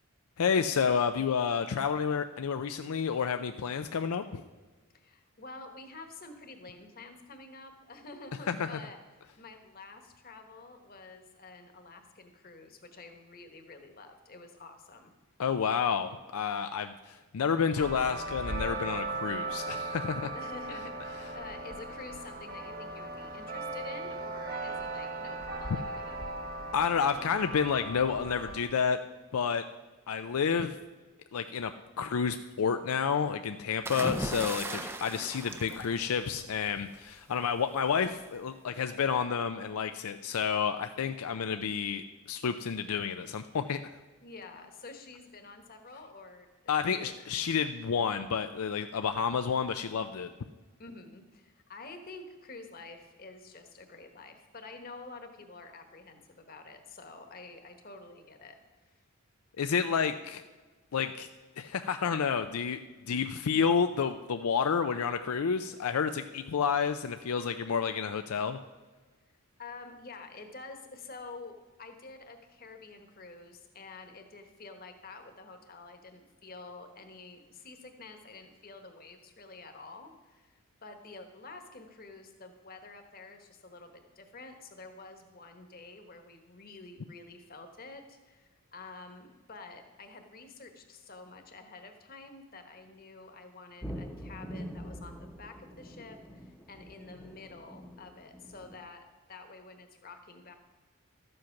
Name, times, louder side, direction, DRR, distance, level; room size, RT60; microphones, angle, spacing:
voice 1, 0.4-4.4 8.5-8.7 15.4-20.3 26.7-29.0 29.3-29.7 30.1-30.8 31.3-31.7 32.0-43.8 46.7-50.3 59.6-60.4 60.9-61.3 61.6-62.8 63.0-68.6, left 6 dB, 80° left, 8 dB, 0.5 m, -30 dB
voice 2, 4.9-9.0 9.4-15.1 20.3-26.2 34.6-35.1 44.2-47.2 50.8-58.6 58.8-58.9 63.1-63.2 69.6-100.5, left 3 dB, 40° left, 6 dB, 1.3 m, -49 dB
sound 1, 17.8-28.6, right 2 dB, 40° right, 1.1 m, -38 dB
sound 2, 33.8-36.6 37.8-38.1, right 2 dB, 10° right, 0.4 m, -37 dB
sound 3, 93.8-98.9, equal, 5° left, 0.8 m, -44 dB
13.0 x 7.8 x 5.9 m, 1.3 s
head